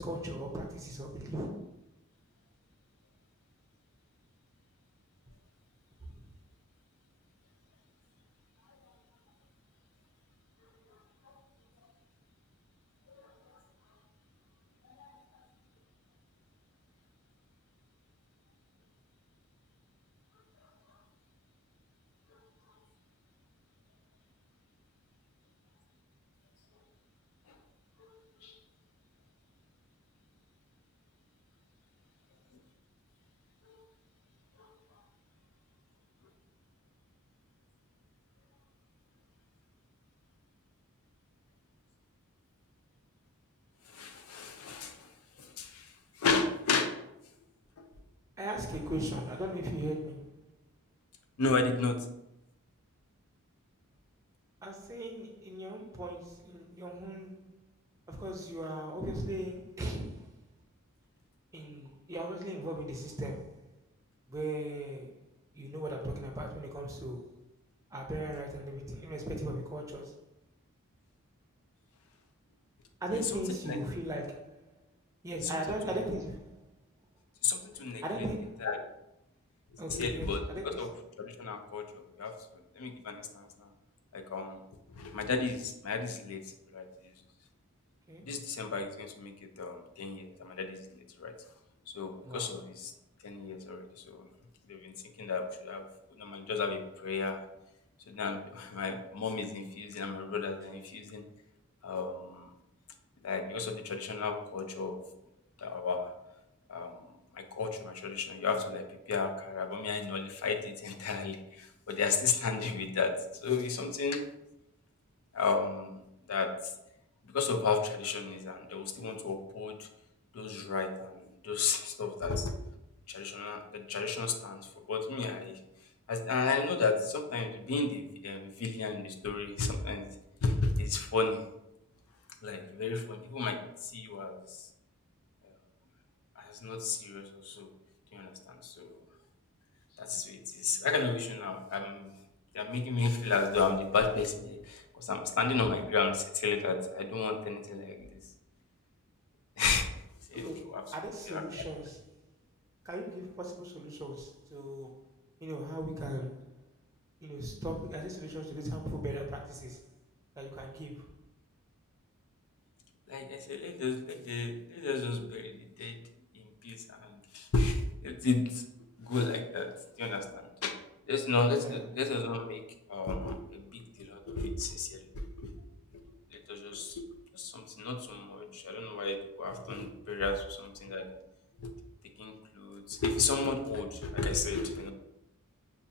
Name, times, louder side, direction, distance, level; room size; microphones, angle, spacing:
voice 1, 0.0-1.7 48.4-50.4 54.6-57.5 58.1-60.4 61.5-63.7 64.3-65.1 65.5-67.3 67.9-70.2 73.0-74.7 75.2-76.6 77.7-78.7 79.8-80.9 88.1-88.3 92.2-92.6 150.4-152.0 152.8-155.0 155.4-156.6 157.2-159.8 160.4-161.2 171.6-171.9, right 1 dB, 15° right, 0.5 m, -38 dB
voice 2, 43.9-45.1 45.4-46.9 47.8-47.9 51.4-52.0 73.6-73.8 75.4-75.6 75.9-76.0 77.4-78.2 78.6-78.9 79.9-80.9 81.2-83.7 84.1-86.4 86.7-86.9 88.2-91.3 91.9-92.9 93.2-94.3 94.7-95.9 96.2-97.4 98.1-101.2 101.8-102.5 103.2-105.0 105.6-106.1 106.7-107.1 107.3-113.2 113.4-114.2 115.3-116.0 116.3-116.5 117.3-119.9 120.3-122.5 123.1-125.6 126.1-130.1 130.4-131.4 132.4-134.7 135.4-135.5 136.4-137.7 138.1-139.0 140.0-142.2 142.5-148.2 149.6-149.9 150.3-150.8 151.3-151.6 163.1-166.0 166.3-168.6 169.0-169.7 170.0-170.8 171.1-172.6 172.9-175.5 176.3-177.0 177.3-181.1 181.6-181.7 182.2-184.9, left 4 dB, 75° left, 0.5 m, -33 dB
5.5 x 2.4 x 2.7 m
head